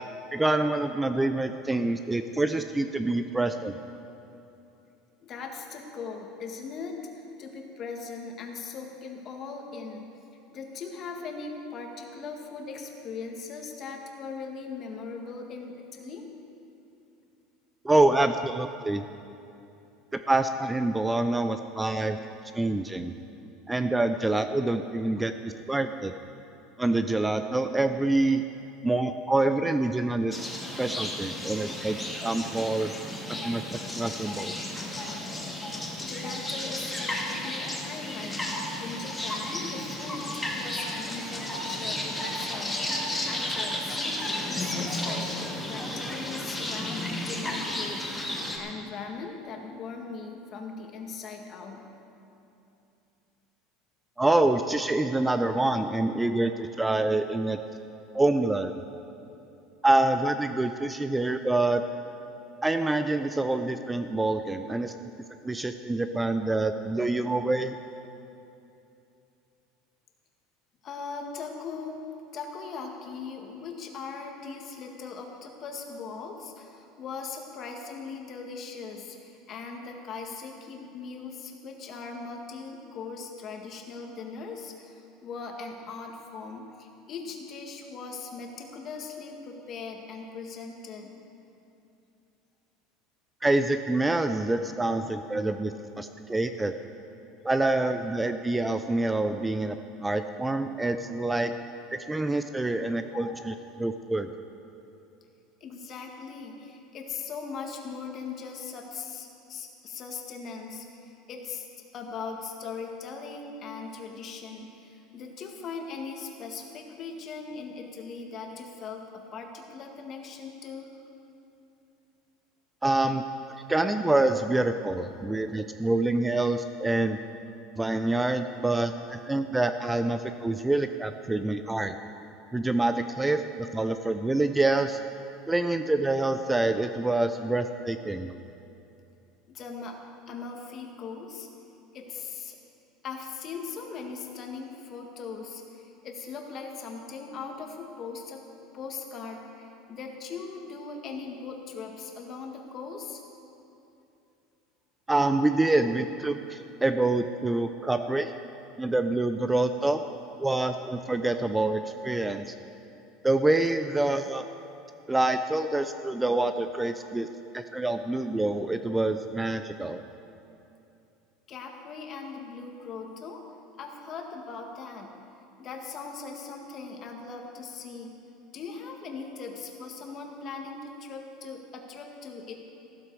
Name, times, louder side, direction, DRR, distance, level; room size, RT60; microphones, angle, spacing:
voice 1, 0.3-3.8 17.8-19.0 20.1-22.2 22.5-23.1 23.7-26.1 26.8-28.4 28.8-30.5 30.8-32.9 33.3-34.6 54.2-57.6 58.1-58.8 59.8-61.8 62.6-64.9 65.4-67.8 93.4-96.7 97.4-101.5 101.9-104.3 122.8-123.2 123.7-127.2 127.8-131.9 132.5-135.0 135.5-138.3 155.1-158.3 158.8-160.0 160.4-162.5 163.2-164.5 165.1-167.3 167.5-170.0, right 2 dB, 10° right, 8 dB, 0.5 m, -26 dB
voice 2, 5.2-10.1 10.5-16.3 36.0-51.9 70.8-72.1 72.3-91.1 95.1-95.3 103.0-103.4 105.6-111.7 111.9-120.9 139.5-140.0 140.3-141.5 141.9-142.6 143.0-148.4 148.7-153.2 171.5-173.4 173.8-175.2 175.6-178.1 178.5-182.5, left 5 dB, 40° left, 2 dB, 1.8 m, -40 dB
sound 1, 30.3-48.6, left 1 dB, 5° left, 2.2 m, -33 dB
14.5 x 13.0 x 4.8 m, 2.8 s
supercardioid pair, 120°, 0 cm